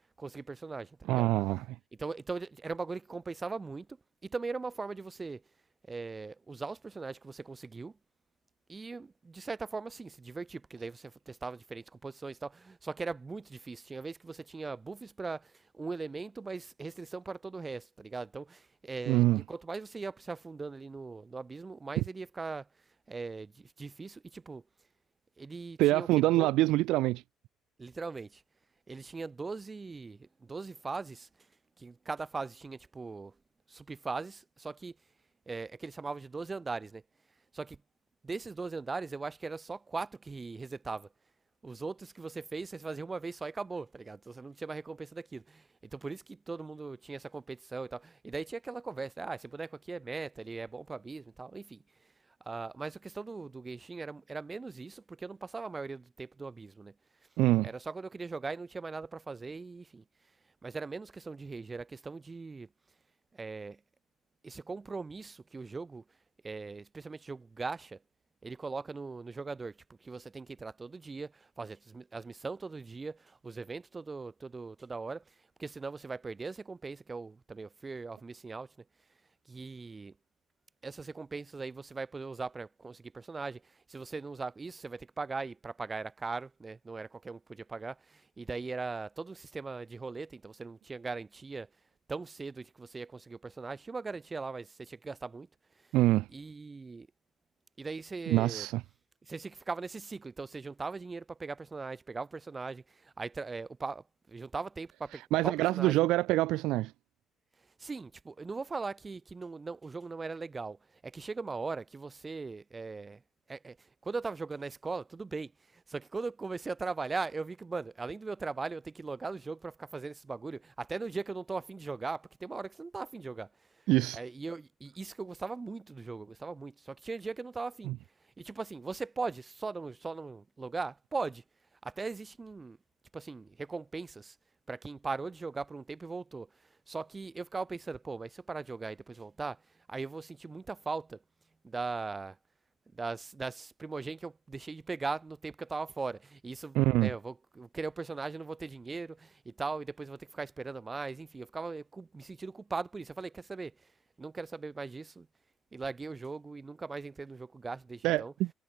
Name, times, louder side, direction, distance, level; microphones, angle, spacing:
voice 1, 0.2-1.3 2.0-5.4 5.9-7.9 8.7-22.7 23.1-24.6 25.4-26.5 27.8-28.4 28.9-31.3 31.8-33.3 33.7-35.0 35.5-37.0 37.5-37.8 38.2-41.1 41.6-51.8 52.4-56.9 57.6-60.0 60.6-62.7 63.4-63.8 64.4-66.0 66.4-68.0 68.4-75.2 75.6-78.7 79.5-80.1 80.8-91.7 92.1-95.5 96.3-97.1 97.8-98.7 99.3-106.0 107.8-110.8 111.0-113.2 113.5-123.5 124.1-128.0 128.4-131.4 131.8-132.8 133.1-134.4 134.7-136.5 136.9-139.6 139.9-141.2 141.6-142.4 142.9-153.7 154.2-155.3 155.7-158.3, right 4 dB, 20° right, 2.3 m, -39 dB
voice 2, 1.1-1.6 19.1-19.4 25.8-27.2 57.4-57.7 95.9-96.3 98.3-98.8 105.3-106.9 123.9-124.2 127.9-128.0 146.8-147.1 158.0-158.5, right 17 dB, 90° right, 0.3 m, -25 dB
cardioid pair, 135°, 0 cm